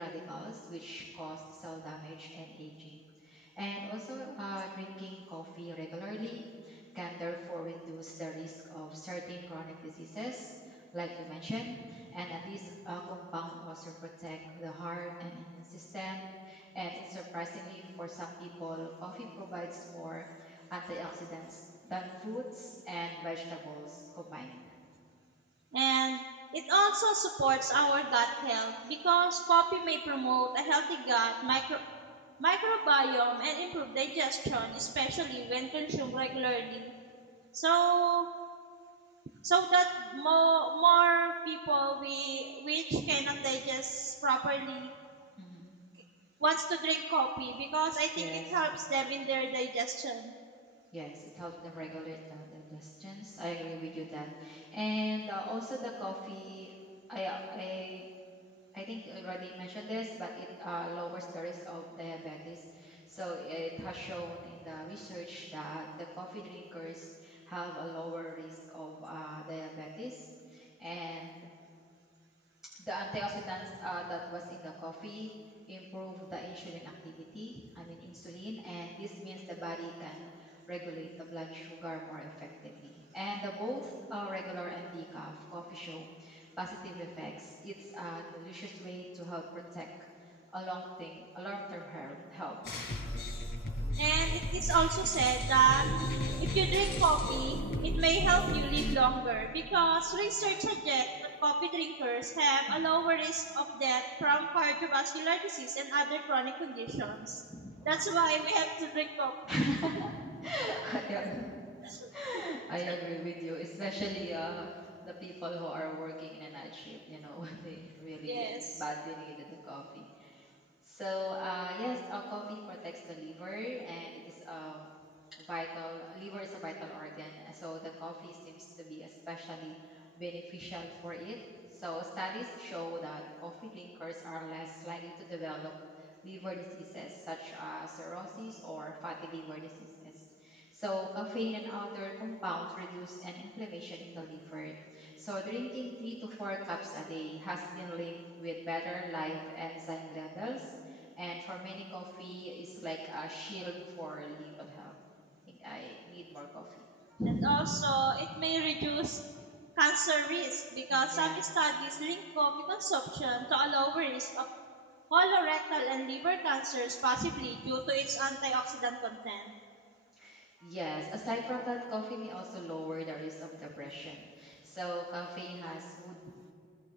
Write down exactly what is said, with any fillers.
radicals, which cause cell damage and aging. And also, uh, drinking coffee regularly can therefore reduce the risk of certain chronic diseases, like you mentioned. And uh, this uh, compound also protect the heart and immune system. And it's surprisingly, for some people, coffee provides more antioxidants than fruits and vegetables combined. And it also supports our gut health because coffee may promote a healthy gut micro- microbiome and improve digestion, especially when consumed regularly. So, so that more more people we which cannot digest properly Hmm. wants to drink coffee because I think it Yes. helps them in their digestion. Yes, it helps them regulate the digestions. I agree with you that. And uh, also the coffee, I uh, I I think you already mentioned this, but it uh, lowers the risk of diabetes. So it has shown in the research that the coffee drinkers have a lower risk of uh, diabetes. And the antioxidants uh, that was in the coffee improve the insulin activity, I mean insulin, and this means the body can regulate the blood sugar more effectively. And the both uh, regular and decaf coffee show positive effects. It's a delicious way to help protect a long thing, a long-term health. health. And it is also said that if you drink coffee, it may help you live longer because research suggests that coffee drinkers have a Mhm. lower risk of death from cardiovascular disease and other chronic conditions. That's Wow. why we have to drink coffee. I, ag- I agree with you, especially uh, the people who are working in a night shift, you know, they really Yes. badly needed the coffee. So, uh, yes, uh, coffee protects the liver, and it is um, vital. Liver is a vital organ, so the coffee seems to be especially beneficial for it. So, studies show that coffee drinkers are less likely to develop liver diseases such as cirrhosis or fatty liver diseases. So, caffeine and other compounds reduce an inflammation in the liver. So, drinking three to four cups a day has been linked with better live enzyme levels. And for many, coffee is like a shield for liver health. I think I need more coffee. And also, it may reduce cancer risk because some Yeah. studies link coffee consumption to a lower risk of colorectal and liver cancers, possibly due to its antioxidant content. Yes, aside from that, coffee may also lower the risk of depression. So, caffeine has good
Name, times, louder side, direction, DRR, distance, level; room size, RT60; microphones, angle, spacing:
voice 1, 0.0-13.9 14.2-24.7 45.4-45.7 48.2-48.4 50.9-56.7 57.1-58.1 58.7-71.5 72.8-75.3 75.7-89.9 90.2-92.9 99.7-100.0 100.4-100.6 102.7-102.8 107.5-108.1 109.5-111.6 112.1-120.5 120.8-124.9 125.4-131.4 131.7-154.9 155.5-156.8 157.1-157.7 159.4-159.5 160.9-161.4 167.1-167.3 170.2-176.5, equal, ahead, -7 dB, 1.9 m, -41 dB
voice 2, 25.7-26.2 26.5-31.8 32.4-36.9 37.5-38.3 39.4-44.9 46.4-50.3 94.0-95.9 96.4-101.0 101.4-107.4 107.8-109.3 111.8-112.1 118.3-118.6 157.4-159.2 159.8-164.5 165.1-169.5, right 4 dB, 65° right, 4 dB, 0.5 m, -30 dB
sound 1, 92.6-99.0, left 1 dB, 55° left, 2.7 m, -34 dB
24.0 x 16.0 x 2.4 m, 2.3 s
head